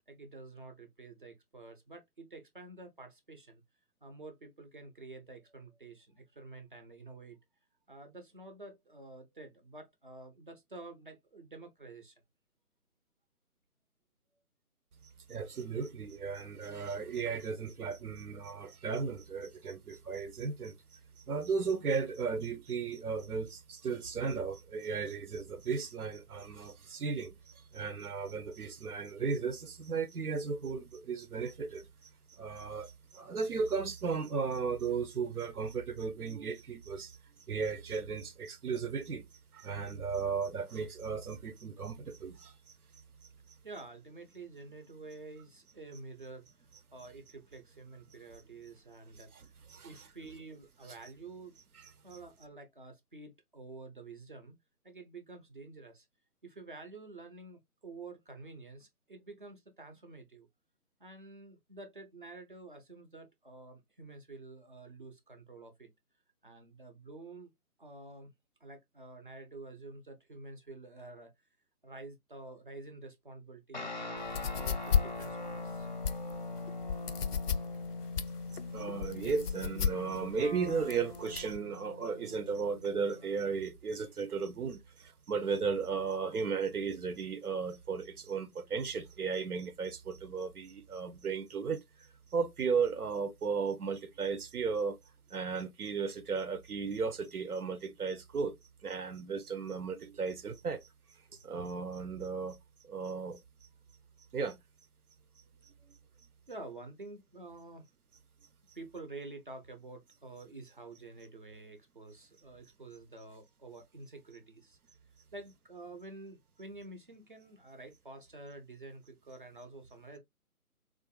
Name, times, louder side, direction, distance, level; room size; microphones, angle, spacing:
voice 1, 0.1-3.6 4.0-7.4 7.9-12.1 43.6-49.5 49.8-51.6 52.0-54.5 54.8-56.1 56.4-60.5 61.0-65.9 66.4-67.5 67.8-68.3 68.6-71.3 71.8-75.9 77.6-78.2 101.3-101.4 106.5-107.9 108.7-114.8 115.3-120.2, right 3 dB, 35° right, 0.5 m, -49 dB
voice 2, 15.3-37.2 37.5-39.2 39.5-42.5 47.0-47.1 49.2-50.1 51.0-51.1 52.1-52.2 78.7-95.0 95.3-98.5 98.8-100.9 101.3-102.6 102.9-103.4 104.3-104.6, right 5 dB, 75° right, 0.7 m, -35 dB
sound 1, 73.7-83.4, left 3 dB, 30° left, 0.5 m, -42 dB
sound 2, 74.2-81.6, left 7 dB, 85° left, 0.5 m, -33 dB
3.6 x 2.4 x 2.3 m
figure-of-eight pair, 145°, 45 cm